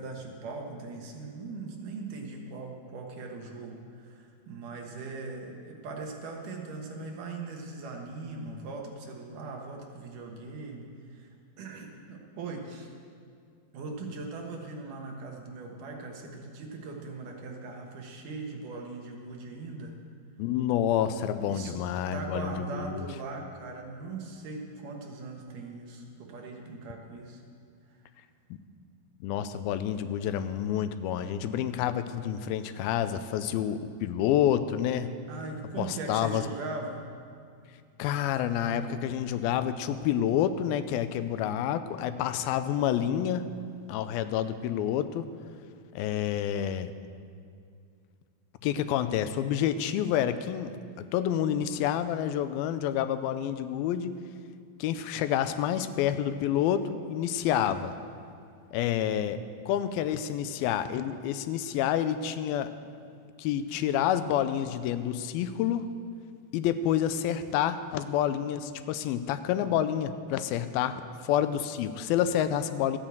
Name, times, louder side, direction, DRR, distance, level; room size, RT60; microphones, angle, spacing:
voice 1, 0.0-11.3 11.6-12.9 13.7-20.0 21.5-21.8 22.1-27.4 35.3-37.1, right 3 dB, 65° right, 0 dB, 2.8 m, -40 dB
voice 2, 20.4-23.1 29.2-35.2 35.8-36.4 38.0-43.5 43.9-45.3 45.9-46.9 48.6-54.2 54.8-57.9 58.7-59.4 59.7-62.7 63.4-65.8 66.5-73.0, left 10 dB, 85° left, 11 dB, 2.5 m, -28 dB
15.0 x 9.0 x 7.6 m, 2.3 s
omnidirectional pair, 4.2 m